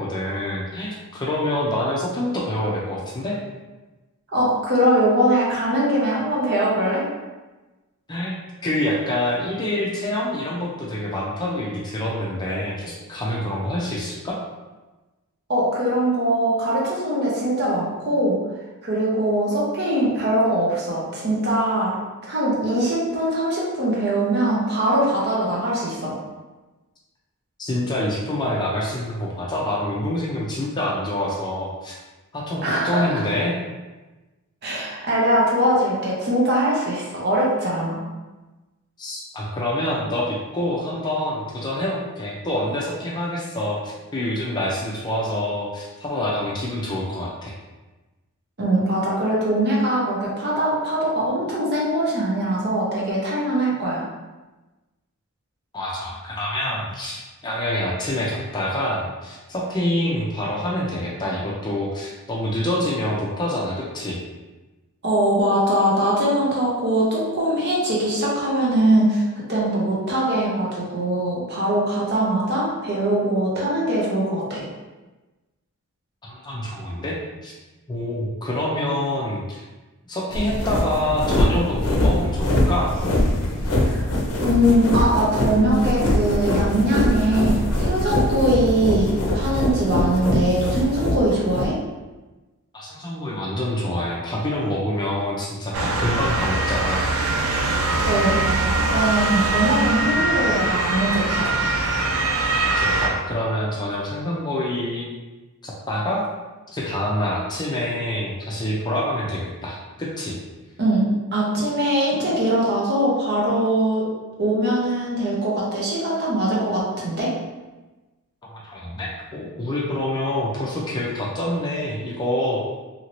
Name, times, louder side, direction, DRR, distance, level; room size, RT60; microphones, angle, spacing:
voice 1, 0.0-3.4 8.1-14.4 27.6-31.9 32.3-33.6 39.0-47.5 55.7-64.2 76.2-77.2 77.4-77.5 77.9-79.6 80.1-82.9 92.7-97.1 102.7-105.1 105.6-106.2 106.7-110.4 118.4-122.6, left 1 dB, 20° left, -4 dB, 0.5 m, -26 dB
voice 2, 4.3-7.1 15.5-18.4 18.8-21.9 22.3-26.1 32.6-33.1 34.6-38.0 48.6-54.0 65.0-69.2 69.5-74.6 83.8-84.0 84.4-87.5 87.8-91.8 98.1-101.6 110.8-111.0 111.3-114.1 114.4-117.3, right 1 dB, 50° right, -4 dB, 0.8 m, -21 dB
sound 1, 80.3-91.7, left 1 dB, 65° left, 0.6 m, -22 dB
Motor vehicle (road) / Siren, 95.7-103.1, right 2 dB, 65° right, 0.5 m, -22 dB
2.8 x 2.7 x 3.0 m, 1.2 s
head